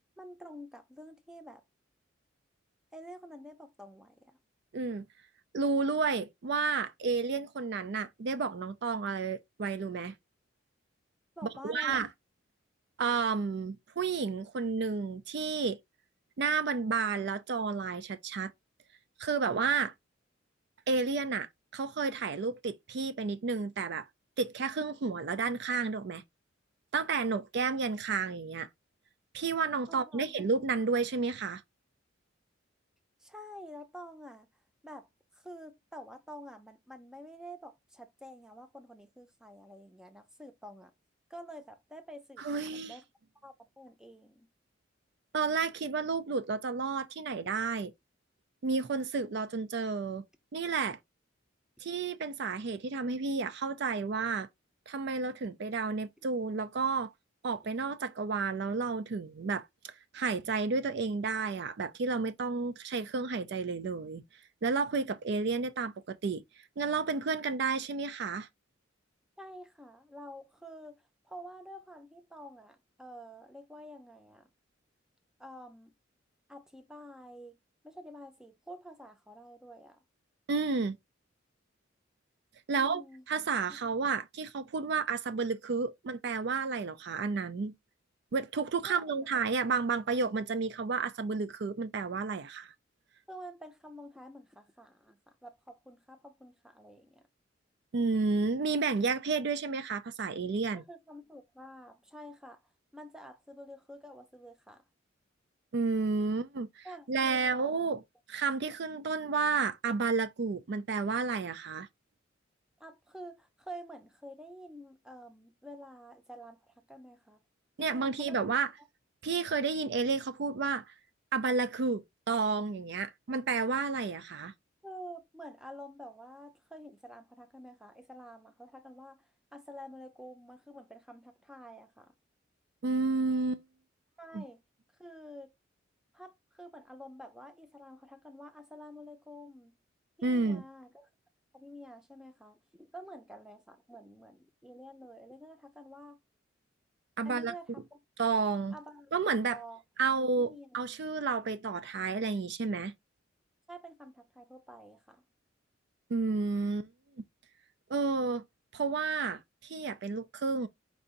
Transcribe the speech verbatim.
มันตรงกับเรื่องที่แบบไอ้เรื่องคนนั้นได้บอกตองไว้อะอืมรู้ด้วยว่าเอเลี่ยนคนนั้นน่ะได้บอกน้องตองอะไรไว้รู้ไหมบบอกอกว่าว่าอะไรอ่ะอืมผู้หญิงคนหนึ่งที่หน้าบานๆแล้วจอลายชัดๆคือแบบว่าเอเลี่ยนอ่ะเขาเคยถ่ายรูปติดพี่ไปนิดนึงแต่แบบติดแค่ครึ่งหัวแล้วด้านข้างถูกไหมตั้งแต่โหนกแก้มยันคางอย่างเงี้ยพี่ว่าน้องตองได้อ๋อเห็นรูปนั้นด้วยใช่ไหมคะ ใช่แล้วตองอ่ะแบบคือแต่ว่าตองอ่ะมันมันไม่ได้บอกชัดเจนไงว่าคนคนนี้คือใครอะไรอย่างเงี้ยนักสืบตองอ่ะก็เลยแบบได้ไปสืบเองเฮ้ยแบบได้ข้อมูลกับเพื่อนเองตอนแรกคิดว่ารูปหลุดแล้วจะรอดที่ไหนได้ มีคนสืบเราจนเจอ นี่แหละที่เป็นสาเหตุที่ทำให้พี่อยากเข้าใจว่าทำไมเราถึงไปดาวเนปจูนแล้วก็ออกไปนอกจักรวาลแล้วเราถึงแบบหายใจด้วยตัวเองได้อะแบบที่เราไม่ต้องใช้เครื่องหายใจเลยเลยแล้วเราคุยกับเอเลี่ยนได้ตามปกติงั้นเราเป็นเพื่อนกันได้ใช่ไหมคะ ใช่ค่ะเราคือเพราะว่าด้วยความที่ตองอ่ะเออเรียกว่ายังไงอ่ะเอ่มอธิบายไม่ใช่อธิบายสิพูดภาษาเขาได้ด้วยอ่ะอืม อืแล้วม ภาษาเขาอะที่เขาพูดว่าอาซาเบลึคือมันแปลว่าอะไรเหรอคะอันนั้นเวทุกทุกคำลงท้ายอะบางบางประโยคมันจะมีคำว่าอาซาเบลึคือมันแปลว่าอะไรอะคะคือมันเป็นคำลงท้ายเหมือนขาขาค่ะแบบขอบคุณครับขอบคุณค่ะอะไรอย่างเงี้ยอืมมีแบ่งแยกเพศด้วยใช่ไหมคะภาษาเอเลี่ยนมันคือคำสุภาพใช่ค่ะมันจะอับซึบริคือกับวาซึบริค่ะอืมอย่างซึแล้บริค่ะวคำที่ขึ้นต้นว่าอาบาลากูมันแปลว่าอะไรอะคะอับคือเคยเหมือนเคยได้ยินเอ่อเวลาอิสลามเขาทักกันไหมคะเนี่ยบางเวลาเขาทีแบบว่าพี่เคยได้ยินเอเลี่ยนเขาพูดว่าอาบาลากูตองอย่างเงี้ยมันแปลว่าอะไรอะคะคือเหมือนอารมณ์แบบว่าเคยเห็นอิสลามเขาทักกันไหมคะอิสลามอ่ะเขาทักกันว่าอัสสลามุอะลัยกุมมันคือเหมือนเป็นคำทักทายอะค่ะ อืม ใช่คือภาพคือเหมือนอารมณ์แบบว่าอิสลามเขาทักกันว่าอัสสลามุอะลัยกุมพี่อืมเมียก็คือพี่เมียใช่ไหมคะก็เหมือนกันเลยค่ะเหมือนเหมือนเอเลี่ยนเลยเอเลี่ยนก็จะทักกันว่าอาอันนี้บาลักุก็จะทักว่าตองอาบาลากุก็เหมือนแบบตองเอาพี่เมียเอาชื่อเราไปต่อท้ายอะไรอย่างงี้ใช่ไหมใช่เป็นคำทักทายทั่วไปค่ะอืมเออเพราะว่าพี่อะเป็นลูกครึ่ง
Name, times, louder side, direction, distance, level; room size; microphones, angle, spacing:
voice 1, 0.2-1.6 2.9-4.4 11.4-12.0 29.9-30.5 33.2-34.5 34.8-35.1 35.3-40.9 41.3-43.0 43.4-44.5 69.4-74.5 75.4-75.9 76.5-77.6 77.8-80.0 82.7-83.2 88.9-89.0 93.3-97.3 100.7-102.6 102.9-104.8 106.8-107.9 112.8-117.4 117.8-118.4 124.8-132.1 134.2-134.6 135.0-135.5 136.1-139.7 140.2-141.1 141.5-146.2 147.2-148.0 148.7-149.1 149.5-149.8 150.4-150.8 153.7-155.2, equal, 5° right, 0.6 m, -49 dB
voice 2, 4.7-5.1 5.5-10.1 11.6-12.1 13.0-15.8 16.4-18.5 19.2-19.9 20.9-24.1 24.4-26.2 26.9-28.7 29.3-31.6 42.4-43.0 45.3-47.9 48.6-50.2 50.5-51.0 51.8-54.5 54.9-57.1 57.4-64.2 64.6-66.4 66.8-68.5 80.5-81.0 82.7-83.0 83.3-87.7 88.3-92.7 97.9-100.8 105.7-108.0 108.3-111.9 117.8-118.7 119.2-120.8 121.3-124.5 132.8-133.6 134.3-134.4 140.2-140.6 147.2-147.5 148.2-148.7 149.1-149.6 150.0-152.9 156.1-156.9 157.9-158.4 158.7-160.7, right 4 dB, 55° right, 0.4 m, -31 dB
4.7 x 2.5 x 3.9 m
head